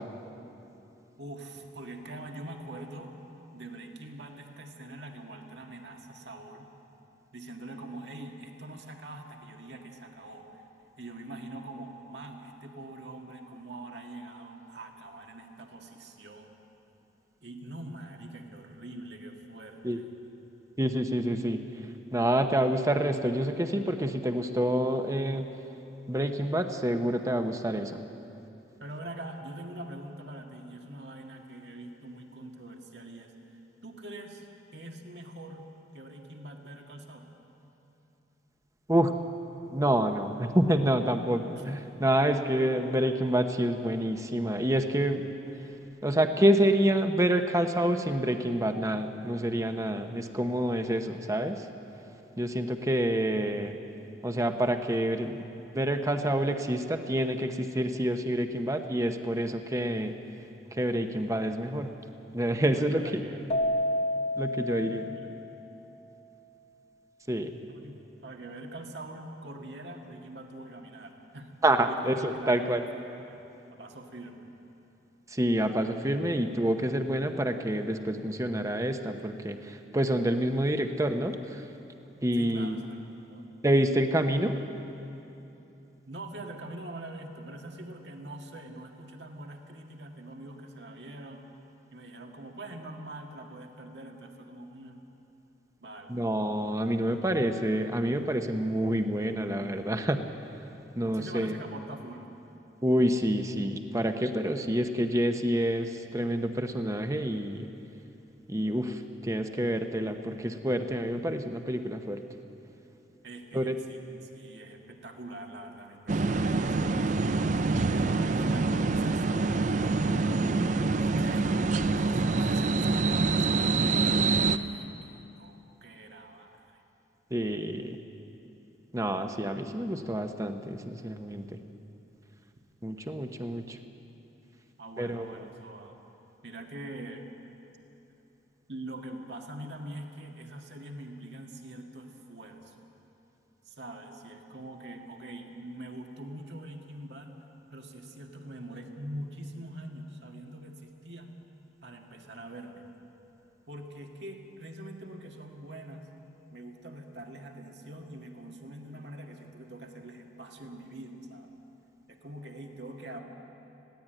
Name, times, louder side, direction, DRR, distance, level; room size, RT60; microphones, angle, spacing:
voice 1, 1.2-3.1 3.5-6.7 7.3-10.6 11.0-16.5 17.4-20.0 28.8-33.6 33.8-34.5 34.7-35.7 35.9-37.3 41.5-41.6 62.7-63.4 64.6-65.0 65.2-65.3 67.7-71.5 71.9-72.7 73.3-73.4 73.7-74.5 82.4-83.0 83.3-83.4 86.1-91.5 91.9-95.0 95.8-96.1 101.1-102.3 113.2-121.6 121.9-126.8 134.8-136.0 136.4-137.3 138.7-142.8 143.7-147.3 147.7-151.3 151.8-152.9 153.7-156.1 156.5-161.5 162.1-163.2, right 1 dB, 70° right, 2 dB, 1.9 m, -43 dB
voice 2, 20.8-21.6 22.1-25.5 26.1-28.0 38.9-39.1 39.7-45.3 46.0-51.6 52.4-53.7 54.2-55.4 55.7-60.1 60.7-61.9 62.3-63.2 64.4-65.0 67.3-67.6 71.6-72.8 75.3-81.6 82.2-82.8 83.6-84.5 96.1-100.2 101.0-101.5 102.8-107.7 108.5-112.2 113.5-113.8 127.3-128.0 128.9-131.6 132.8-133.8 135.0-135.3, right 1 dB, 15° right, 6 dB, 0.9 m, -27 dB
Keyboard (musical), 63.5-66.0, left 1 dB, 35° left, 0.6 m, -30 dB
sound 1, 116.1-124.6, right 3 dB, 40° right, 0.5 m, -26 dB
20.5 x 16.0 x 9.1 m, 2.9 s
head